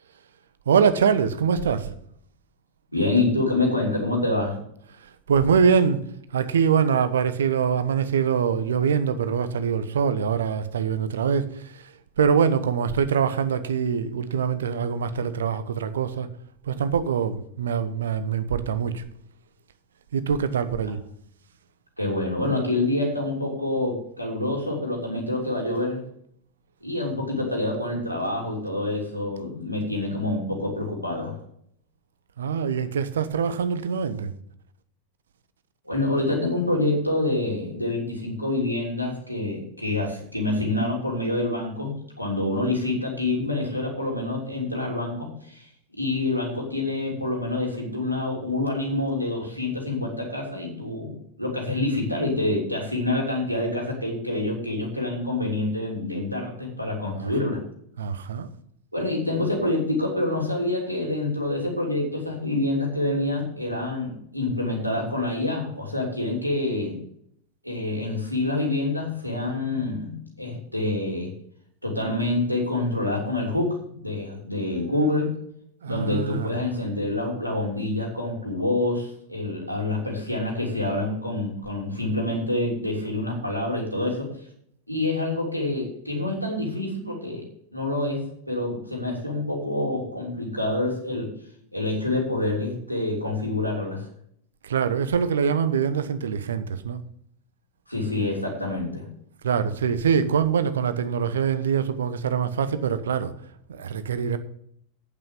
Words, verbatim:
Hola Charles, ¿cómo estás? Bien, ¿y tú qué me cuentas? ¿Cómo te va? Pues muy bien. Aquí, bueno, ha aparecido, ha amanecido lloviendo, pero luego ha salido el sol y ahora está lloviendo otra vez. Pero bueno, como estoy trabajando aquí, últimamente hago más teletrabajo que otra cosa, pues tampoco me, me- me importa mucho. ¿Y tú qué tal por allí? Qué bueno. Bueno, aquí el día está un poco caluroso, pero también creo que va a llover. Y un poquito atareado con el trabajo y todo eso me tiene como un poco preocupado. Ah, ¿y en qué estás trabajando últimamente? Bueno, ahorita tengo un proyecto de, de veinticinco viviendas que, que, as- que me asignaron por medio del banco. Cuando uno licita aquí en Venezuela, por lo menos entras al banco y el banco tiene por lo menos decirte una, un urbanismo de doscientas cincuenta casas y tú lo que haces es licitar y te, te asigna la cantidad de casas que, que ellos, que ellos crean conveniente en darte para Ajá, construirla. ajá. Bueno, y tengo ese proyectico, pero no sabía que dentro de ese proyecto esas viviendas que venían eran implementadas con la I A. O sea, quieren que eh, en sí las viviendas sean este, totalmente controladas con el hook de, de Google, donde tú puedas Ah, encender la, la bombilla con tu voz, el- a las persianas que se abran con, con simplemente decirle unas palabras y todo eso. Y es algo que, que no es tan difícil porque no lo es, pero se me hace un poco complicado el, el, el hecho de poder este, configurarlas. claro, eso es lo que le llaman viviendas inteligentes, ¿no? Sí, sí, exactamente. Claro, sí, sí. Con, bueno, con la tecnología hoy en día supongo que será más fácil, pero claro, requerirá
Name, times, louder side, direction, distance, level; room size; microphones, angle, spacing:
voice 1, 0.7-1.9 5.0-6.0 6.3-16.3 16.6-19.0 20.1-21.0 32.4-34.3 57.1-57.3 58.0-58.5 74.7-74.9 75.8-76.5 94.6-97.0 99.4-103.3 103.7-104.4, right 7 dB, 65° right, 0.9 m, -24 dB
voice 2, 2.9-4.6 22.0-26.0 26.8-31.4 35.8-45.7 46.0-57.6 58.9-67.0 67.6-71.3 71.8-75.3 75.8-84.3 84.9-87.5 87.7-91.3 91.7-94.0 97.9-99.1, left 2 dB, 90° left, 3.2 m, -27 dB
8.8 x 8.4 x 6.9 m
figure-of-eight pair, 90°, 0 cm